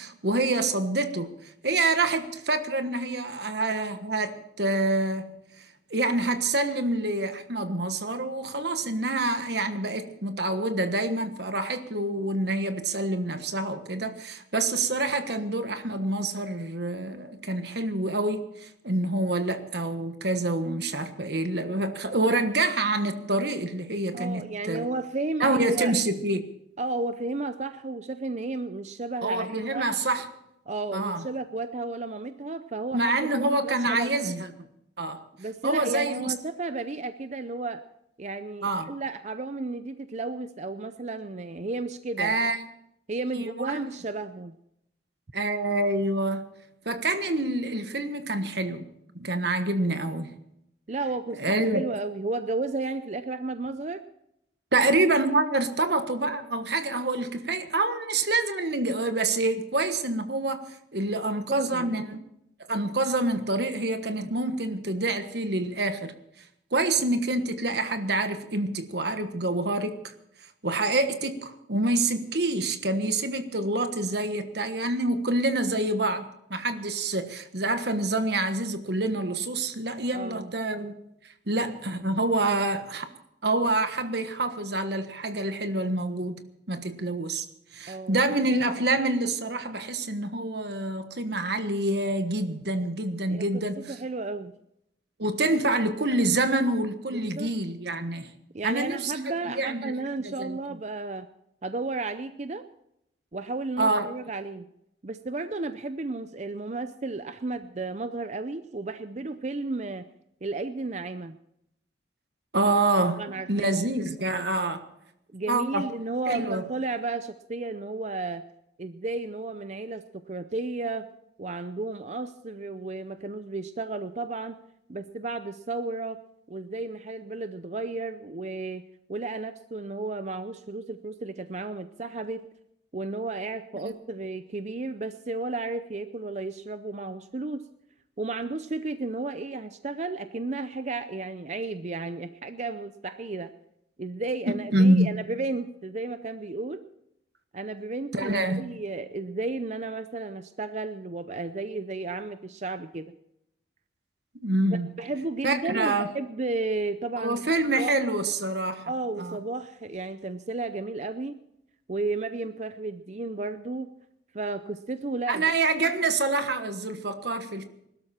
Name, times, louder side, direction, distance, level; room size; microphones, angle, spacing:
voice 1, 0.0-5.4 5.9-24.9 25.4-26.5 29.2-30.2 30.9-31.3 32.9-34.5 35.0-35.2 35.6-36.3 38.6-38.9 42.2-42.6 43.3-43.9 45.3-46.5 46.8-48.9 49.1-50.3 51.4-51.8 54.7-60.7 60.9-62.2 62.7-66.1 66.7-70.1 70.6-80.9 81.5-83.1 83.4-87.5 87.7-93.9 95.2-98.3 98.6-99.9 100.2-100.6 103.8-104.1 112.5-113.2 113.5-114.8 115.5-115.8 116.3-116.7 133.8-133.9 144.5-145.1 148.1-148.7 154.4-154.9 155.4-156.1 157.2-158.9 159.2-159.4 165.3-167.6, right 2 dB, 60° right, 1.4 m, -27 dB
voice 2, 24.1-26.0 26.8-29.9 30.7-34.4 35.4-37.8 38.2-42.4 43.1-44.5 50.9-54.0 61.2-61.9 80.1-80.5 87.9-88.2 93.3-93.5 93.8-94.5 97.1-97.5 98.5-101.3 101.6-102.6 103.3-104.7 105.0-110.1 110.4-111.4 113.2-113.8 115.3-118.4 118.8-121.1 121.4-124.5 124.9-126.2 126.5-128.8 129.1-132.5 132.9-137.6 138.2-143.5 144.0-146.8 147.5-153.1 155.0-157.4 157.8-157.9 158.9-161.3 161.9-163.9 164.3-165.5, right 3 dB, 35° right, 0.5 m, -33 dB
20.5 x 12.5 x 4.3 m
head